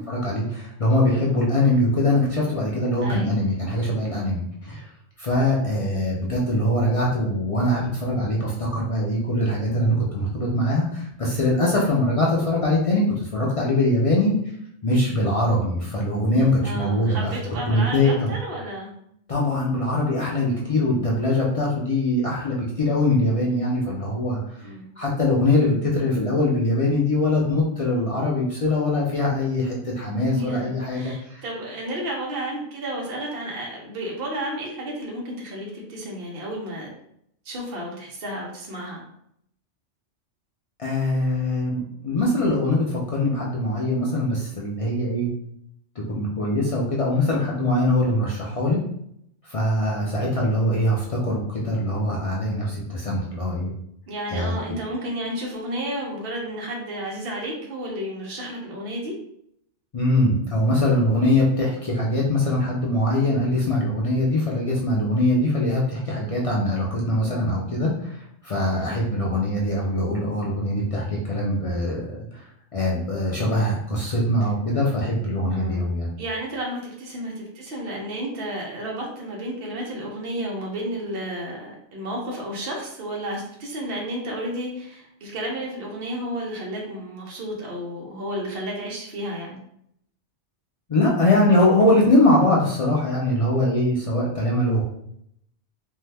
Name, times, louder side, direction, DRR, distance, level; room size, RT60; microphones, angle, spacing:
voice 1, 0.0-4.9 5.2-14.5 14.8-17.3 17.7-18.3 19.3-24.7 25.0-31.4 40.8-45.3 46.1-48.8 49.4-53.7 54.3-54.6 59.9-72.0 72.3-76.1 90.9-94.8, left 1 dB, 60° left, -4 dB, 0.3 m, -22 dB
voice 2, 3.0-3.4 5.7-6.1 16.6-18.9 20.5-20.9 24.6-24.9 30.3-36.9 37.4-39.0 54.1-59.1 68.7-69.0 75.5-75.8 76.2-89.6, right 1 dB, 55° right, -2 dB, 0.9 m, -32 dB
2.7 x 2.1 x 3.3 m, 0.72 s
omnidirectional pair, 1.2 m